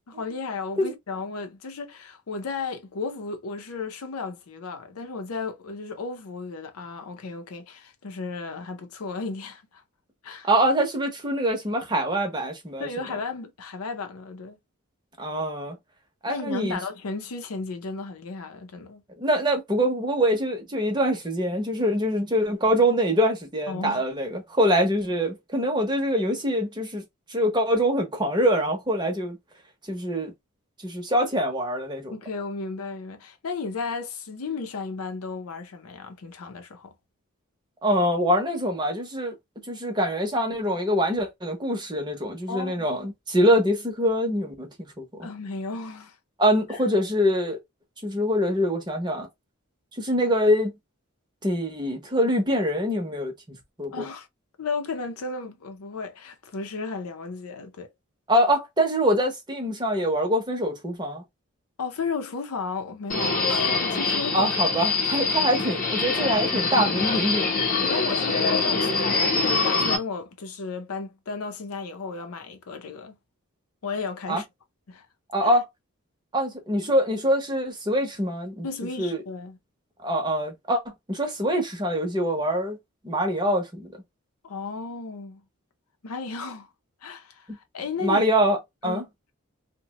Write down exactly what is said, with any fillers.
好厉害啊！我不行，我就是我在国服我是升不了级的，但是我在我就是欧服，我就觉得啊，OK OK，就是还不错一点。哦哦，他是不是出那个什么海外版什么对，有海什么？外海外版的，对。哦，哎，那你那你能打到全区前几，真的很厉害了，真的。那那不过不过我也就就一段时间，就是就是就是高中那一段时间打哦，的那个，后来就是可能我对这个游戏就是只有高中很狂热，然后后来就就是就是消遣玩儿的那种吧。OK，我明白明白。那你在 Steam 上一般都玩什么呀？平常的时候？嗯，玩儿那种嘛，就是就是感觉像那种一个完整的故事那种，就是那哦，种极乐迪斯科，你有没有听说啊，过？没有。嗯，或者是就是或者是我想想，就是那个底特律变人，你有没有听说啊，过？那我可能真的不不会，不是很了解。对。啊啊！但是我在 Steam 上也玩过《分手厨房》哦，分手厨房我没玩过，我听说啊，过。好吧，它它还挺，我觉得这个还挺大名鼎鼎的。可能我是因为用 Steam，我打算等我就是搬搬到新家以后，我要买一个这个，我也要开始。啊啊啊啊！你说你说的是 Switch 吗？对 就 Switch，是对。啊啊啊！你说 Switch 上的游戏，我玩马里奥什么的。哦，马里奥。哎，那马你里奥，嗯，嗯。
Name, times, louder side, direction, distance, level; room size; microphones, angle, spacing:
voice 1, 0.1-9.8 10.2-10.5 12.8-14.6 16.3-19.0 23.7-24.0 32.1-36.9 42.5-42.9 45.2-46.2 46.7-46.8 53.9-54.3 54.6-57.9 61.8-64.5 67.8-73.2 73.8-74.5 74.9-75.1 78.6-79.6 84.4-85.4 86.0-86.7 87.0-88.2 88.8-89.0, left 4 dB, 85° left, 0.6 m, -34 dB
voice 2, 10.4-12.9 15.2-15.8 16.2-16.8 19.2-27.0 27.3-29.4 29.9-30.3 30.8-32.1 37.8-39.3 39.7-45.3 46.4-47.6 48.0-49.3 50.0-50.7 51.4-54.0 58.3-61.2 64.3-67.6 74.3-74.4 75.3-75.7 76.3-78.7 79.0-79.2 80.0-82.8 83.0-83.9 87.5-87.6 88.0-89.0, equal, 20° right, 0.7 m, -24 dB
Subway metro underground, 63.1-70.0, left 4 dB, 35° left, 0.8 m, -24 dB
2.8 x 2.2 x 2.8 m
head